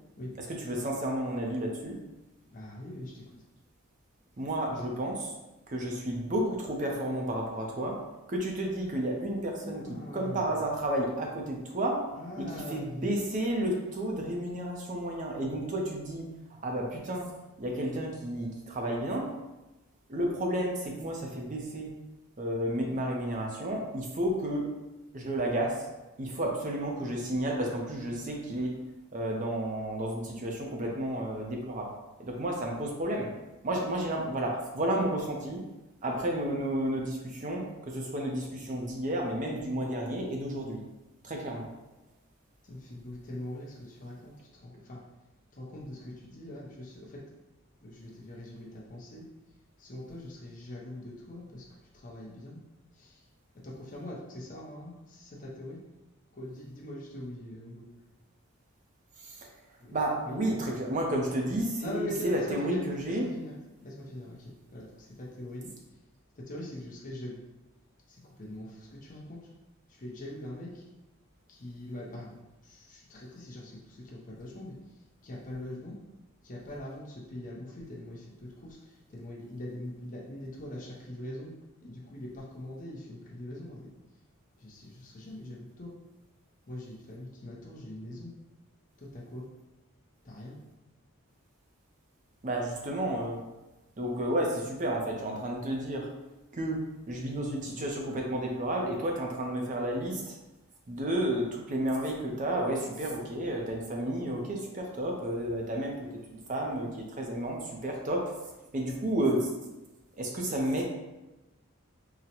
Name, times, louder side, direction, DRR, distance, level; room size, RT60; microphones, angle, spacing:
voice 1, 0.4-2.0 4.4-5.3 5.7-8.0 8.3-12.0 12.4-16.2 16.6-17.3 17.6-19.3 20.1-21.9 22.4-24.7 25.1-25.9 26.2-28.8 29.1-31.9 32.2-33.3 33.6-35.6 36.0-40.8 41.2-41.7 59.2-59.5 59.9-63.3 92.4-93.4 94.0-96.1 96.5-100.4 100.9-106.0 106.3-108.3 108.7-109.5 110.2-110.8, right 1 dB, 35° right, 0 dB, 0.5 m, -31 dB
voice 2, 2.4-3.1 9.6-10.6 12.1-13.1 42.7-44.3 44.6-45.0 45.6-47.2 47.8-49.2 49.8-51.6 52.0-52.6 53.0-53.2 53.6-55.8 56.4-57.8 59.8-59.9 60.2-60.6 61.8-63.5 63.8-65.7 66.4-67.4 68.1-69.4 70.0-70.8 71.5-72.3 72.6-74.7 75.2-75.9 76.4-78.8 79.1-81.5 81.8-83.9 84.6-85.9 86.7-88.3 89.0-89.4 90.2-90.6, left 1 dB, 35° left, -3 dB, 0.6 m, -42 dB
3.8 x 2.1 x 2.8 m, 1.0 s
head